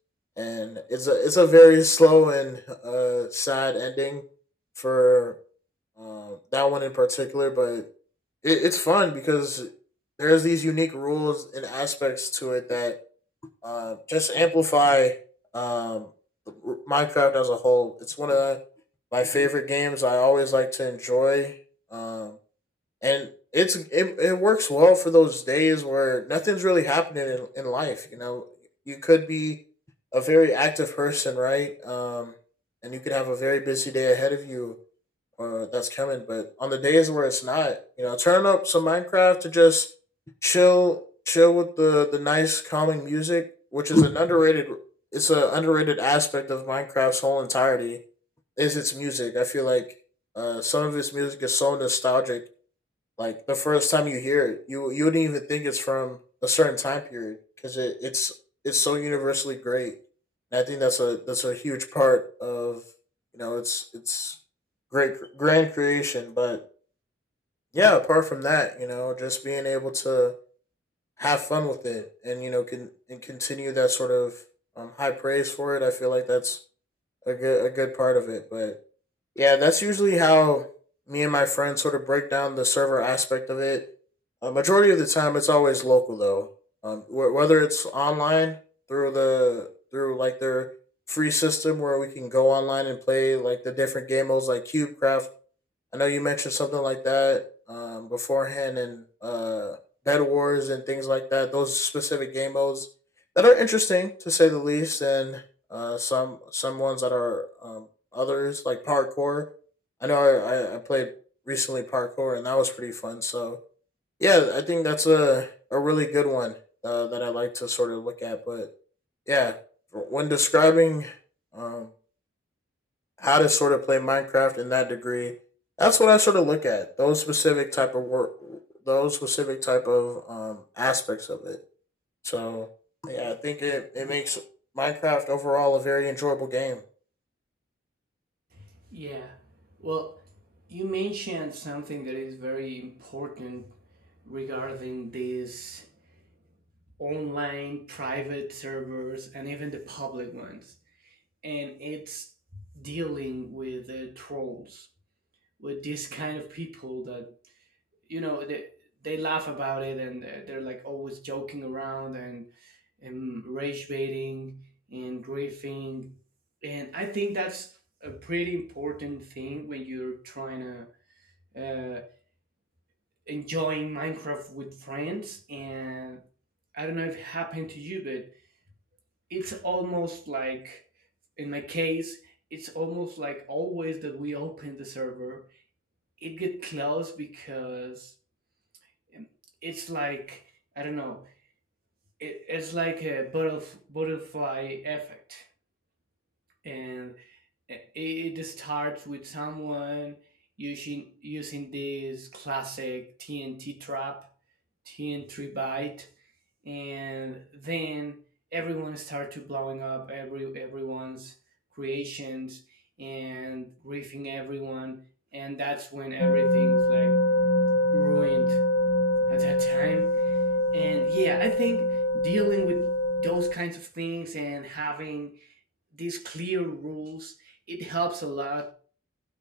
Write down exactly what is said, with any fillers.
and it's a it's a very slow and uh, sad ending for um, that one in particular. But it, it's fun because there's these unique rules and aspects to it that uh, just amplify um, Minecraft as a whole. It's one of my favorite games. I always like to enjoy, um, and it's it, it works well for those days where nothing's really happening in, in life. You know, you could be a very active person, right? Um, and you could have a very busy day ahead of you, or that's coming. But on the days where it's not, you know, turn up some Minecraft to just chill, chill with the the nice calming music, which is an underrated. It's an underrated aspect of Minecraft's whole entirety. Is its music? I feel like uh, some of its music is so nostalgic. Like the first time you hear it, you you wouldn't even think it's from a certain time period because it, it's it's so universally great. And I think that's a that's a huge part of you know it's it's great grand creation. But yeah, apart from that, you know, just being able to have fun with it and you know can and continue that sort of um, high praise for it. I feel like that's a good a good part of it. But yeah, that's usually how me and my friends sort of break down the server aspect of it. A majority of the time, it's always local though. Um, wh- whether it's online through the through like their free system where we can go online and play like the different game modes like CubeCraft. I know you mentioned something like that um, beforehand, and uh, Bed Wars and things like that. Those specific game modes that are interesting to say the least, and uh, some some ones that are um, others like parkour. I know I, I, I played recently parkour, and that was pretty fun. So yeah, I think that's a, a really good one uh, that I like to sort of look at. But yeah, when describing um, how to sort of play Minecraft in that degree, that's what I sort of look at. Those specific type of work, those specific type of um, aspects of it. So yeah, I think it, it makes Minecraft overall a very enjoyable game. Yeah. Well, you mentioned something that is very important regarding these online private servers and even the public ones. And it's dealing with uh, trolls, with these kind of people that, you know, they, they laugh about it, and they're they're, like always joking around and, and rage baiting and griefing. And I think that's a pretty important thing when you're trying to uh, enjoying Minecraft with friends. And I don't know if it happened to you, but it's almost like, in my case, it's almost like always that we open the server, it get close because um, it's like, I don't know, it, it's like a butterf- butterfly effect. And it, it starts with someone using using this classic T N T trap, T N three byte, and then everyone start to blowing up every everyone's creations and griefing everyone, and that's when everything's like ruined at that time. And yeah, I think dealing with those kinds of things and having these clear rules, it helps a lot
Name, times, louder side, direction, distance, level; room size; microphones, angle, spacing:
voice 1, 0.4-4.2 4.8-5.3 6.0-7.8 8.4-9.7 10.2-12.9 13.6-15.1 15.5-16.1 16.6-17.9 18.2-18.6 19.1-21.6 21.9-22.3 23.0-23.3 23.5-28.4 28.9-29.5 30.1-32.3 32.8-34.7 35.4-39.9 40.4-41.0 41.3-43.4 43.7-44.8 45.1-48.0 48.6-49.8 50.3-52.4 53.2-57.3 57.6-58.3 58.6-59.9 60.5-62.8 63.4-64.4 64.9-66.6 67.7-70.3 71.2-74.3 74.8-76.6 77.3-78.7 79.4-80.6 81.1-83.8 84.4-86.5 86.8-88.6 88.9-89.7 89.9-90.7 91.1-95.3 95.9-97.4 97.7-99.8 100.1-102.9 103.4-105.4 105.7-107.8 108.1-109.4 110.0-111.1 111.5-113.6 114.2-116.5 116.8-118.7 119.3-119.6 119.9-121.1 121.5-121.9 123.2-125.3 125.8-128.6 128.9-131.6 132.2-132.7 133.0-134.4 134.8-136.8, left 2 dB, 15° left, 1.3 m, -23 dB
voice 2, 138.9-139.5 139.8-140.2 140.7-143.7 144.2-145.9 147.0-150.7 151.4-154.9 155.6-157.3 158.1-158.7 159.0-166.2 166.6-167.7 168.0-170.9 171.5-172.1 173.3-176.2 176.7-178.3 179.3-180.8 181.4-185.5 186.2-188.1 189.1-189.3 189.6-190.4 190.8-191.3 192.2-195.5 196.6-197.4 197.7-200.2 200.6-204.3 204.9-206.1 206.6-208.2 208.5-211.3 211.8-212.6 213.0-215.0 215.3-217.2 217.9-218.6 219.3-220.4 220.7-222.9 223.2-225.5 225.9-228.7, right 1 dB, 50° right, 2.1 m, -33 dB
sound 1, 216.2-223.5, left 1 dB, 85° left, 1.3 m, -24 dB
16.5 x 5.9 x 4.6 m
head